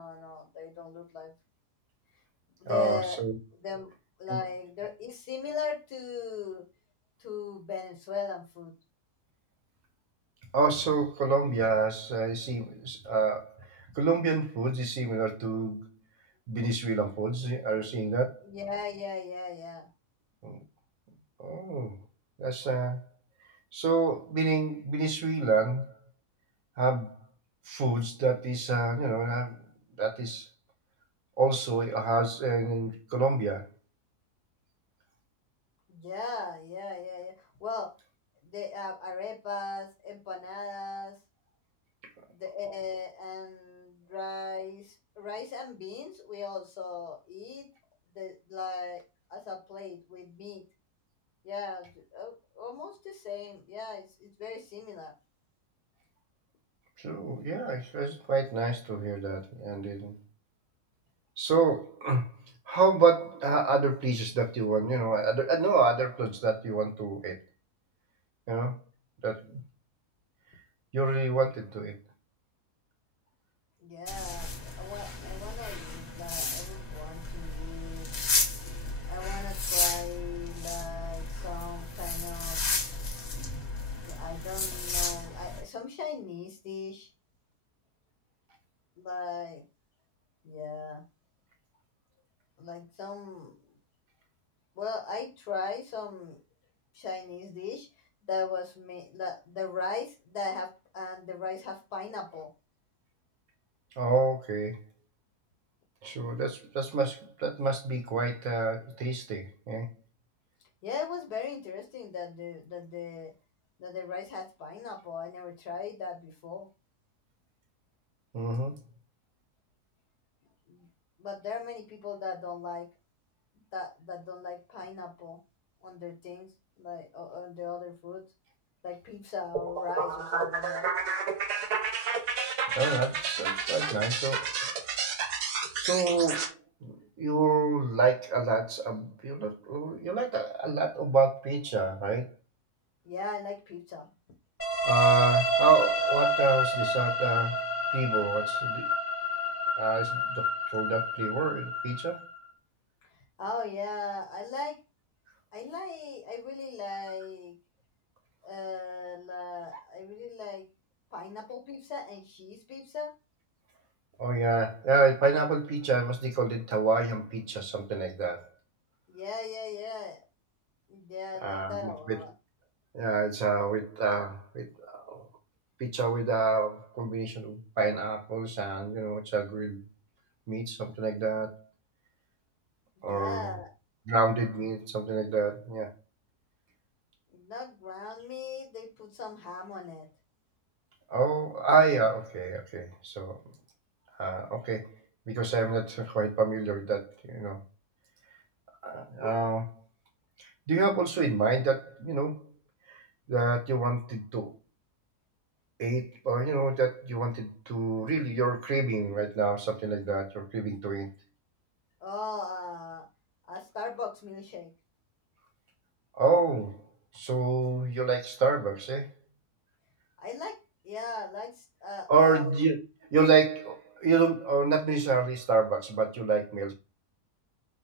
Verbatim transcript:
No, no, they don't look like Oh, the so the like the it's similar to to Venezuelan food. also Colombia, as I see, uh, Colombian foods is similar to Venezuelan foods. Are you seeing that? Yeah, yeah, yeah, yeah. Oh, that's uh, so meaning Venezuelan have foods that is uh, you know have, that is also has in Colombia. Yeah, yeah, yeah, yeah. Well, they have arepas, empanadas, the uh, and rice, rice and beans. We also eat the like as a plate with meat. Yeah, th- uh, almost the same. Yeah, it's it's very similar. So yeah, it's, it's quite nice to hear that. And then, so how about uh, other places that you want? You know, other uh, no other foods that you want to eat. You know that you really wanted to eat. Yeah, I want I wanna eat like I would want to eat. I wanna try like some kind of I don't know I, some Chinese dish like yeah like some well I try some Chinese dish that was made the, the rice that have and the rice have pineapple. Oh, okay. So that's that's must that must be quite uh, tasty. Yeah. Yeah, it was very interesting that the that the that the rice has pineapple. I never tried that before. Mm-hmm. But there are many people that don't like that that don't like pineapple on their things like o- on the other foods like pizza or rice or something like that. Oh, that's, that's quite nice. So so you like a lot of you like you like a, a lot about pizza, right? Yeah, I like pizza. Uh, how what uh, is this uh, uh, flavor? What's the uh, is the for that flavor in pizza? Oh yeah, I like I like I really like uh la, I really like pineapple pizza and cheese pizza. Oh yeah, yeah, pineapple pizza. Must they call it Hawaiian pizza, something like that. Yeah, yeah, yeah. Yeah, I like that a Um, with lot. yeah, it's uh, with uh, with uh, pizza with a combination of pineapples and you know it's a grilled meat, something like that, or Yeah, grounded meat, something like that. Yeah. not ground meat. They put some ham on it. Oh, ah, yeah. Okay, okay. So, uh, okay, because I'm not quite familiar with that. You know, uh, do you have also in mind that you know that you wanted to eat, or you know that you wanted to really you're craving right now, something like that. You're craving to eat. Oh, uh, a Starbucks milkshake. Oh, so you like Starbucks, eh? I like, yeah, I like, uh, Or do uh, you you like you don't or not necessarily Starbucks, but you like milk.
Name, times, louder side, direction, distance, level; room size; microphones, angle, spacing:
voice 1, 0.0-1.3 2.6-3.2 3.6-3.9 4.2-6.7 7.2-8.7 18.4-19.9 35.9-37.9 38.4-41.2 42.3-47.7 48.1-49.0 49.3-50.6 51.4-55.1 73.8-78.1 79.1-82.7 84.0-87.1 89.0-89.6 90.4-91.0 92.6-93.6 94.8-96.4 96.9-97.9 98.2-102.5 110.8-113.3 113.8-116.7 120.7-120.9 121.2-122.9 123.7-125.4 125.8-126.5 126.8-128.2 128.8-130.9 143.0-144.1 153.4-154.8 155.5-157.5 158.4-160.7 161.1-163.1 169.1-170.2 170.9-172.3 183.0-183.7 187.3-190.1 212.0-213.1 213.5-214.7 220.2-220.6 220.8-222.4, left 5 dB, 75° left, 1.4 m, -38 dB
voice 2, 2.7-3.4 4.3-4.4 10.5-15.9 16.5-18.4 20.4-20.6 21.4-21.9 22.4-23.0 23.7-25.9 26.8-27.2 27.7-29.6 30.0-30.5 31.4-33.7 57.0-60.2 61.4-62.3 62.7-67.4 68.5-68.8 69.2-69.6 70.9-71.9 104.0-104.8 106.0-109.9 118.3-118.8 132.7-134.7 135.8-136.5 136.8-142.3 144.8-147.6 147.9-148.9 149.7-152.2 164.2-168.5 171.4-172.2 172.9-175.3 175.8-179.8 180.5-181.6 183.0-183.5 184.1-185.9 191.1-193.4 194.2-194.9 195.3-197.6 198.8-199.8 200.7-202.4 202.9-203.0 203.3-204.5 205.8-211.1 216.2-216.8 217.1-219.1 222.1-222.8 223.1-226.7, right 4 dB, 65° right, 1.0 m, -28 dB
sound 1, 74.1-85.6, left 3 dB, 50° left, 1.1 m, -33 dB
sound 2, 129.5-136.5, right 5 dB, 90° right, 1.2 m, -31 dB
sound 3, 144.6-152.4, equal, 10° left, 1.2 m, -29 dB
4.3 x 2.7 x 2.7 m
omnidirectional pair, 1.7 m